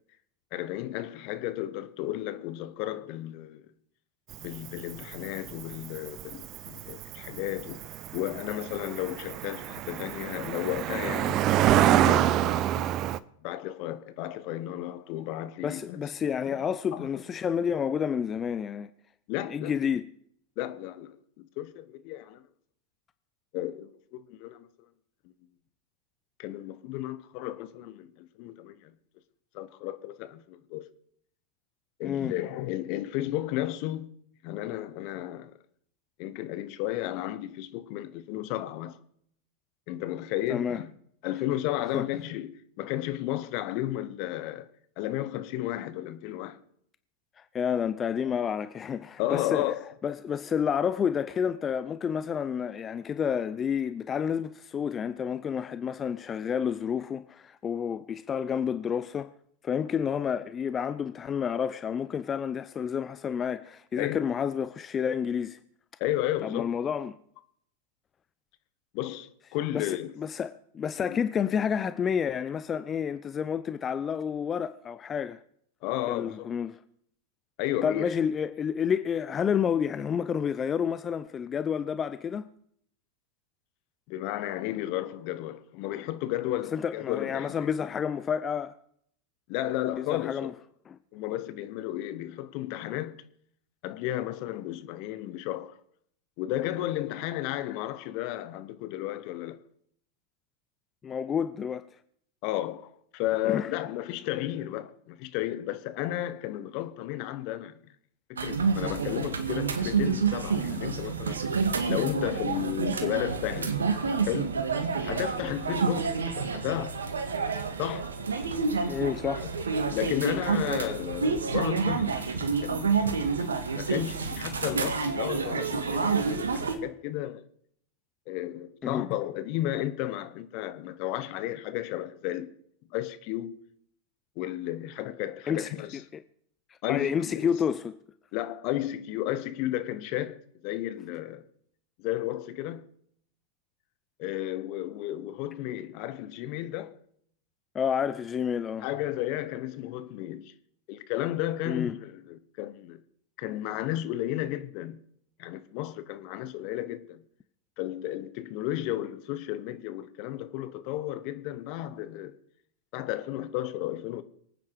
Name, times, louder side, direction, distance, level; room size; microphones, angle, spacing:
voice 1, 0.5-3.6 4.4-7.8 8.1-12.9 13.4-16.0 16.9-17.1 19.3-19.7 20.6-22.4 23.5-24.7 26.4-28.9 29.5-30.9 32.0-34.1 34.4-35.5 36.2-39.0 39.9-40.9 41.2-44.7 45.0-46.6 49.2-49.9 64.0-64.2 66.0-66.7 68.9-70.1 71.0-71.2 75.8-76.5 77.6-78.1 84.1-87.7 89.5-90.5 91.1-93.2 93.8-95.8 96.4-99.6 102.4-107.9 108.3-111.4 111.9-113.8 114.2-114.6 115.0-117.0 117.8-118.1 119.4-119.5 119.9-122.9 123.3-127.4 128.3-132.5 132.9-133.6 134.4-136.0 136.8-137.5 138.3-141.4 142.0-142.9 144.2-146.9 148.8-150.5 150.9-153.0 153.4-155.0 155.4-157.2 157.8-162.4 162.9-164.2, left 14 dB, 50° left, 1.1 m, -33 dB
Cricket, 4.3-13.2, right 12 dB, 40° right, 0.7 m, -27 dB
voice 2, 15.6-18.9 19.5-20.1 32.0-32.3 40.5-40.8 41.9-42.1 47.4-49.7 50.0-59.3 59.6-65.6 66.4-67.2 69.7-75.4 76.1-76.8 77.8-82.5 86.7-88.7 90.0-90.5 90.9-91.0 101.0-101.9 103.4-103.7 118.9-119.5 128.8-129.0 135.5-135.7 136.1-136.2 136.7-138.0 147.7-148.9 151.7-152.0, left 7 dB, 25° left, 0.6 m, -30 dB
sound 1, 108.4-126.7, right 5 dB, 85° right, 1.8 m, -29 dB
24.0 x 9.3 x 4.8 m
hypercardioid pair, 95°, 0 cm